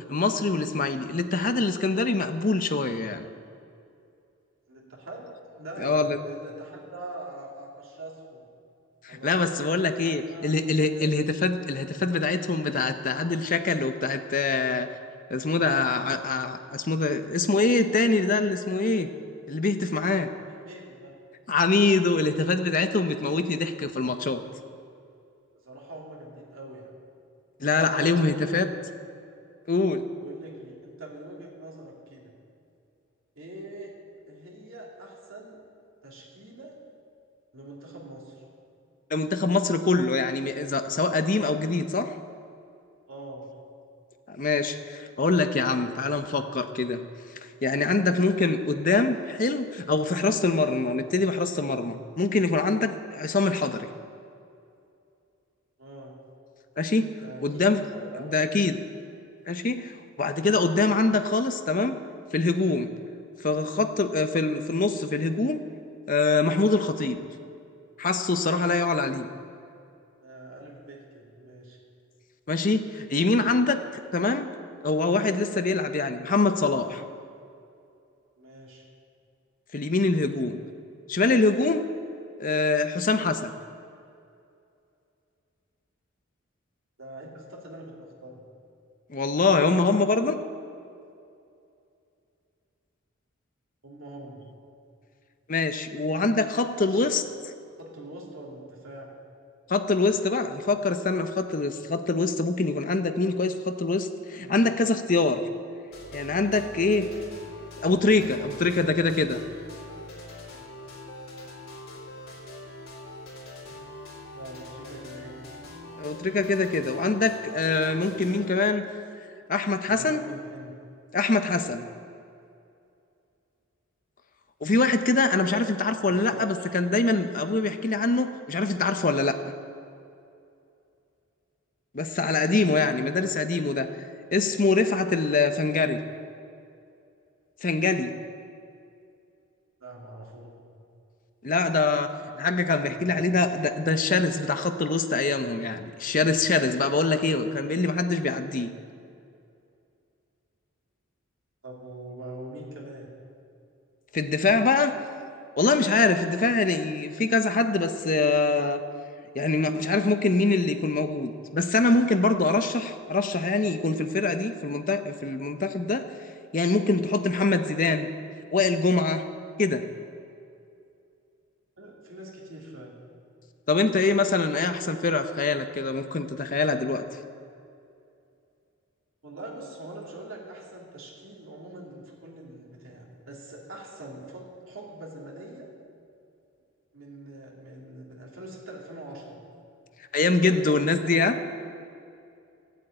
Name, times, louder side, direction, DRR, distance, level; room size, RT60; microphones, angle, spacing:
voice 1, 0.1-3.3 5.8-6.2 9.0-14.9 15.3-19.1 19.5-20.3 21.5-24.4 27.6-28.7 29.7-30.0 39.1-42.2 44.3-47.1 47.6-53.9 56.8-57.1 57.4-57.8 58.2-58.8 59.5-62.0 62.3-62.9 63.4-65.6 66.1-67.2 68.0-69.3 72.5-73.8 74.1-74.5 74.8-77.0 79.7-80.6 81.1-81.9 82.4-83.5 89.1-90.4 95.5-97.2 99.7-105.5 106.1-107.1 107.8-109.4 116.0-118.9 119.5-120.2 121.1-121.9 124.6-129.4 131.9-133.9 134.3-136.0 137.6-138.2 141.4-148.7 154.1-154.9 155.6-158.8 159.3-166.1 166.5-168.1 168.5-169.2 169.6-169.9 173.7-177.0 190.1-191.3, left 3 dB, 40° left, 9 dB, 0.7 m, -24 dB
voice 2, 4.7-8.5 9.1-11.2 20.1-21.2 25.6-26.9 27.7-28.6 30.2-32.3 33.4-33.9 34.2-35.6 36.0-36.8 37.5-38.4 43.1-43.5 55.8-56.1 57.2-58.6 70.2-71.8 78.4-78.9 87.0-88.5 93.8-94.5 96.8-97.1 97.8-99.1 104.4-104.6 114.3-115.4 119.9-120.7 126.0-126.8 139.8-140.5 142.8-143.4 151.6-153.1 171.8-173.0 179.2-185.7 186.9-189.4 190.5-191.2, right 1 dB, 75° right, -2 dB, 2.9 m, -43 dB
sound 1, 105.9-118.6, left 1 dB, 75° left, 3.6 m, -43 dB
14.5 x 8.0 x 8.8 m, 2.5 s
head